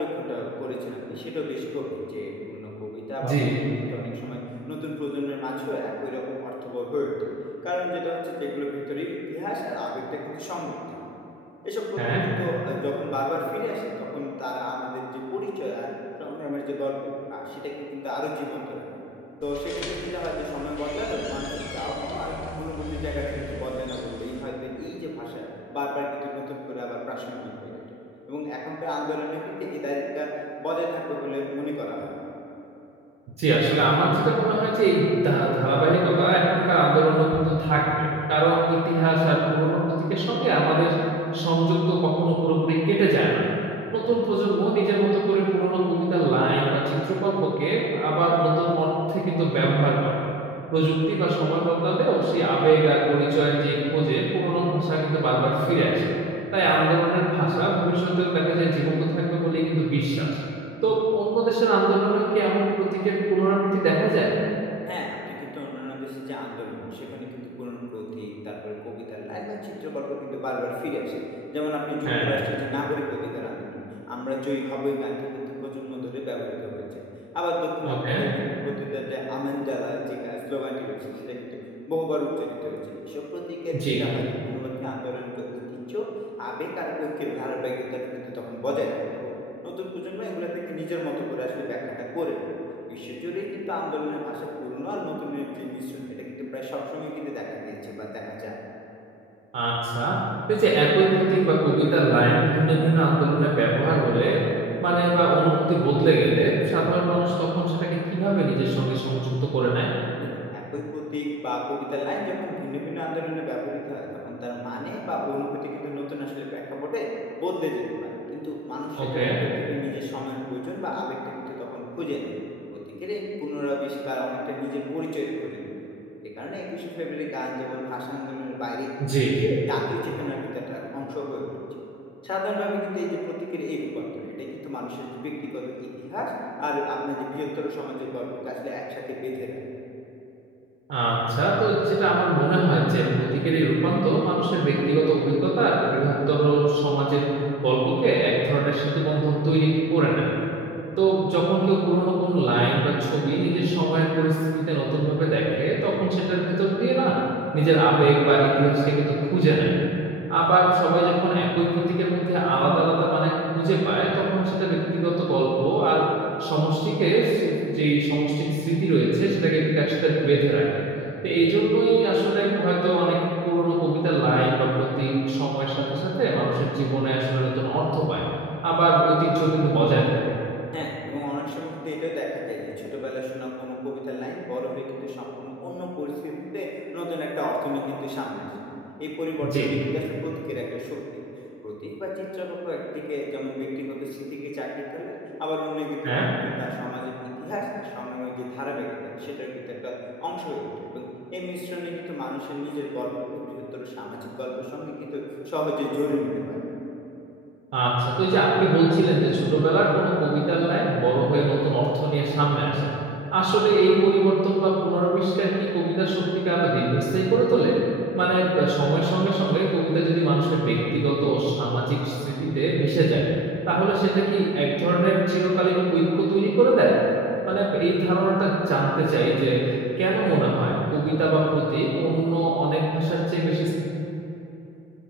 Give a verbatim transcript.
লক্ষ্যটা করেছেন আপনি সেটাও বেশ গভীর যে পুরোনো কবিতা বা জি। গল্প কিন্তু অনেক সময় নতুন প্রজন্মের মাঝেও একই রকম অর্থবহ হয়ে ওঠে। কারণ যেটা হচ্ছে যেগুলোর ভেতরে ইতিহাস আর আবেগটা কিন্তু সংযুক্ত। এসব তথ্য হ্যাঁ, কিন্তু আ যখন বারবার ফিরে আসে তখন তারা আমাদের যে পরিচয় আর সংগ্রামের যে গল্প আ সেটাকে কিন্তু আরো জীবন্ত রাখে। তো সেক্ষেত্রে যেটা হয় যে সময় বদলালেও মানুষের চাওয়া পাওয়া আর অনুভূতির জায়গাটা কিন্তু বদলায় না বললেই হয়তো এই যে ভাষা বারবার কিন্তু নতুন করে আবার প্রাসঙ্গিক হয়ে ওঠে। এবং এখনকার আন্দোলনের ক্ষেত্রে এই দায়িত্বটা বজায় থাকবে বলে মনে করা হয়। জি, আসলে আমার যেটা মনে হয় যে এই ধা ধারাবাহিকতা এখনকার আন্দোলনেও কিন্তু থাকবে। কারণ ইতিহাস আর পুরোনো প্রতীকের সঙ্গে আমাদের সংযোগ তো কখনো পুরোপুরি কেটে যায় না। নতুন প্রজন্ম নিজের মতো করে পুরোনো কবিতার লাইন বা চিত্রকল্পকে আবার নতুন অর্থে কিন্তু ব্যবহার করে। প্রযুক্তি বা সময় বদলালেও সেই আবেগ আর পরিচয়ের যে খোঁজে পুরোনো ভাষা কিন্তু বারবার ফিরে আসে। তাই আন্দোলনের ভাষা ভবিষ্যতেও দেখা যায় জীবন্ত থাকবে বলেই কিন্তু বিশ্বাস। তো অন্য দেশের আন্দোলনেও কি এমন প্রতীকের পুনরাবৃত্তি দেখা যায়? হ্যাঁ, আপনি কিন্তু অন্যান্য দেশের যে আন্দোলন, সেখানে কিন্তু পুরনো প্রতীক, তারপরে কবিতার লাইন বা চিত্রকল্প কিন্তু বারবার ফিরে আসে। যেমন আপনি হ্যাঁ, যুক্তরাষ্ট্রের যে নাগরিক অধিকার আন্দোলন, আমরা জয়ী হবই গানটি কিন্তু প্রজন্ম ধরে ব্যবহৃত হয়েছে। আবার দক্ষিণ ওকে। আফ্রিকার কিন্তু প্রতিদ্বন্দ্বী আমেনজালা যে আ স্লোগানটি রয়েছে, সেটা কিন্তু বহুবার উচ্চারিত হয়েছে। এসব প্রতীকের জি। যেটা হয় যে পূর্ববর্তী আন্দোলনকে ঐতিহ্য, আবেগ আর ঐক্যের ধারাবাহিকতাটা কিন্তু তখন বজায় রাখে এবং নতুন প্রজন্ম এগুলা থেকে নিজের মতো করে আসলে ব্যাখ্যাটা করে নেয়। বিশ্বজুড়েই কিন্তু আন্দোলনের ভাষা পুরনো আর নতুনের যে মিশ্রণ এটা কিন্তু প্রায় সবসময় কিন্তু দেখা গিয়েছে বা দেখা যায়। আচ্ছা। তো এই যে একই প্রতীক বা কবিতার লাইন ভিন্ন, ভিন্ন আন্দোলনে ব্যবহার হলে মানে বা অনুভূতি বদলে গেলে সাধারণ মানুষ তখন সেটাকে কিভাবে নিজের সঙ্গে সংযুক্ত করে নেয়? দেখুন একই প্রতীক বা কবিতার লাইন যখন ভিন্ন ভিন্ন আন্দোলনে ব্যবহৃত হয় তখন তার মানে বা অনুভূতি কিন্তু নতুন আসলে প্রেক্ষাপটে বদলে যেতে পারে, কিন্তু মানুষ সেটার ওকে। ভেতর থেকে নিজের সময়ের প্রয়োজন বা আবেগটা কিন্তু তখন খুঁজে নেয়। প্রতীকের এই পুনরাবিষ্কার অনেকটা নিজের পরিচয়ের খোঁজে কিন্তু এ কারণে একুশে ফেব্রুয়ারি গান যেমন ভাষা আন্দোলনের বাইরে জি। গিয়ে জাতীয় চেতনার কিন্তু একটা অংশ হয়ে উঠেছে। সাধারণভাবে কিন্তু এই যে প্রতীকের এই রূপান্তর এটাই কিন্তু মানুষের যে ব্যক্তিগত ইতিহাস আর আপনার যে বৃহত্তর সমাজের গল্পকে আসলে একসাথে বেঁধে রাখে। আচ্ছা, তো যেটা আমার মনে হয় যে প্রতীকের এই রূপান্তর মানুষের ব্যক্তিগত অভিজ্ঞতা আর বৃহত্তর সমাজের গল্পকে এক ধরনের সেতুবন্ধন তৈরি করে নেয়। তো যখন কেউ পুরোনো কোনো লাইন বা ছবি নিজের সময়ের পরিস্থিতিতে নতুনভাবে দেখে, তখন সেটার ভেতর দিয়ে না নিজের আবেগ বা ইতিহাসকে কিন্তু খুঁজে নেয়। আবার সবাই যখন একই প্রতীকের মধ্যে আলাদা, আলাদা মানে খুঁজে পায়, তখন সেটা ব্যক্তিগত গল্প আর সমষ্টিকে সে যেই সমষ্টির স্মৃতি রয়েছে সেটাকে কিন্তু একসাথে বেঁধে রাখে। তো এইজন্যই আসলে হয়তো অনেক পুরোনো কবিতার লাইন বা প্রতীক সময়ের সাথে, সাথে মানুষের জীবনে আসলে নতুন অর্থ পায়। আবার ঐতিহ্য কিন্তু বজায় থাকে। হ্যাঁ, এবং অনেক সময় কিন্তু এটাও দেখা যায় যে ছোটবেলায় শোনা কোনো কবিতার লাইন বড় হয়ে কিন্তু সম্পূর্ণ অন্য পরিস্থিতিতে নতুন একটা অর্থ নিয়ে কিন্তু সামনে আসে। এই জি। পরিবর্তনই কিন্তু আসলে প্রতীকের একটা শক্তি। প্রতীক বা চিত্রকল্প একদিকে যেমন ব্যক্তিগত স্মৃতিকে চাকরি করে, আবার অন্যদিকে হ্যাঁ? তখন কিন্তু তার সমাজের ইতিহাস আর সংগ্রামের যে ধারাবাহিকতা সেটার কিন্তু একটা অংশ হয়ে ওঠে এবং এই মিশ্রণে কিন্তু মানুষের নিজের গল্পকে বৃহত্তর সামাজিক গল্পের সঙ্গে কিন্তু সহজে জড়িয়ে নিতে পারে। আচ্ছা, তো এই যে আপনি বলছিলেন যে ছোটবেলার কোনো কবিতার লাইন বড় হয়ে নতুন অর্থ নিয়ে সামনে আসে। আসলে এই পরিবর্তন বা পুনরাবিষ্কার কি কবিতার শক্তিকে আরো দীর্ঘস্থায়ী করে তোলে? মানে আ সময়ের সঙ্গে, সঙ্গে কবিতা যদি মানুষের ব্যক্তিগত ও সামাজিক স্মৃতিতে মিশে যায়, তাহলে সেটা কি এক ধরনের চিরকালীন ঐক্য তৈরি করে দেয়? মানে এই ধারণাটা জানতে চাই যে কেন মনে হয় কবিতা বা প্রতীক অন্য অনেক ভাষার চেয়ে বেশি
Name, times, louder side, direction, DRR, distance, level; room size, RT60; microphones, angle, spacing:
voice 1, 0.0-3.3 3.8-4.4 4.7-7.1 7.6-11.0 11.6-15.9 16.2-18.8 19.4-27.8 28.3-30.3 30.6-32.1 64.9-71.2 71.5-73.8 74.1-76.8 77.3-81.5 81.9-86.1 86.4-89.3 89.6-92.5 92.9-98.5 110.2-117.1 117.4-122.3 122.7-125.7 126.4-128.9 129.2-131.5 132.2-136.3 136.6-139.6 180.7-191.0 191.4-199.9 200.2-201.0 201.3-206.7, left 1 dB, 25° left, -2 dB, 0.4 m, -31 dB
voice 2, 3.2-3.6 12.0-12.2 33.4-40.9 41.3-43.4 43.9-50.1 50.7-56.1 56.5-60.4 60.8-64.4 72.0-72.4 77.8-78.3 83.8-84.0 99.5-100.2 100.5-104.4 104.8-109.9 119.0-119.4 129.0-129.4 140.9-147.3 147.6-150.3 151.0-157.2 157.5-159.7 160.3-166.0 166.4-170.8 171.2-173.2 173.4-178.2 178.6-180.4 189.4-189.7 196.0-196.3 207.7-212.9 213.3-217.8 218.1-223.2 223.7-227.0 227.5-233.7, right 2 dB, 60° right, -2 dB, 0.4 m, -22 dB
sound 1, 19.4-24.4, left 2 dB, 85° left, 0.4 m, -38 dB
2.8 x 2.2 x 3.7 m, 2.9 s
cardioid pair, 90°, 20 cm